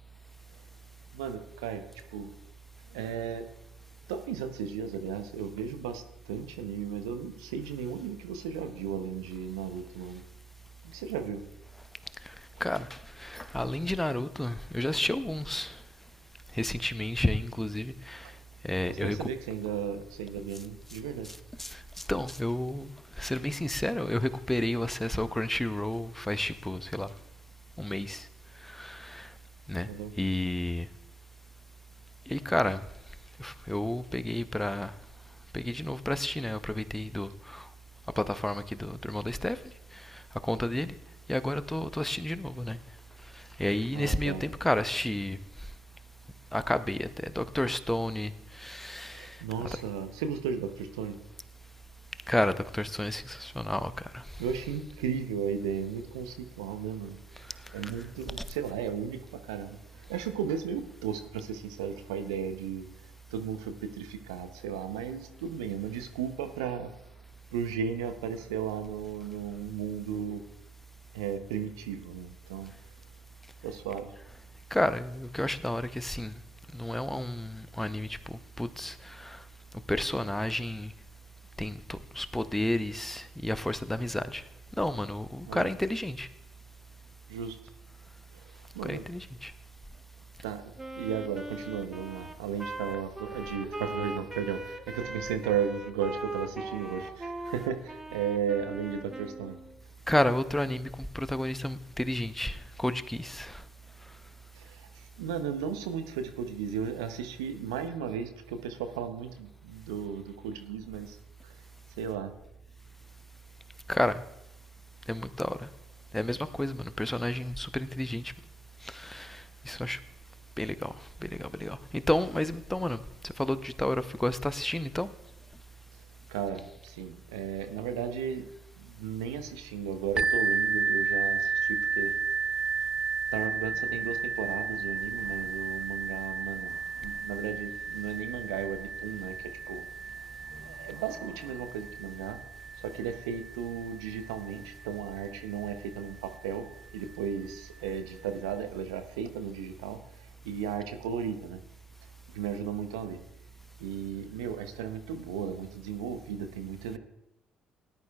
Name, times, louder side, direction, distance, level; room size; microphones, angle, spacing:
voice 1, 1.1-2.3 2.9-3.5 4.1-10.2 10.8-11.4 18.9-21.3 29.9-30.1 43.9-44.4 49.1-51.2 54.4-57.2 57.7-62.8 63.3-66.9 67.5-70.4 71.1-72.7 73.6-74.1 85.5-85.7 87.3-87.6 88.7-89.0 90.4-90.6 90.9-99.6 104.5-111.2 111.4-111.5 112.0-112.3 126.3-128.5 128.8-132.1 133.3-139.8 140.5-142.4 142.8-146.7 146.9-151.6 152.3-153.2 153.8-157.0, right 8 dB, 80° right, 0.7 m, -35 dB
voice 2, 12.6-15.8 16.5-18.4 18.6-19.3 21.2-22.9 23.2-27.1 27.8-28.3 28.6-29.3 29.7-29.9 30.2-30.9 32.3-32.8 33.4-34.9 35.5-37.7 38.2-40.9 41.3-42.8 43.3-45.4 46.5-49.4 52.3-54.6 57.8-57.9 58.4-58.5 74.7-76.4 76.7-79.4 79.9-80.9 81.6-84.4 84.8-86.3 88.8-89.5 100.1-103.6 113.9-114.2 115.1-115.7 116.1-118.3 118.8-120.0 120.6-120.9 121.2-125.1 140.5-140.7, left 1 dB, 10° left, 0.7 m, -31 dB
Wind instrument woodwind instrument, 90.8-99.8, right 1 dB, 15° right, 1.1 m, -39 dB
sound 1, 130.2-145.7 146.5-146.6 147.1-147.2, right 5 dB, 35° right, 0.3 m, -33 dB
18.0 x 11.0 x 2.3 m
hypercardioid pair, 45°, 3 cm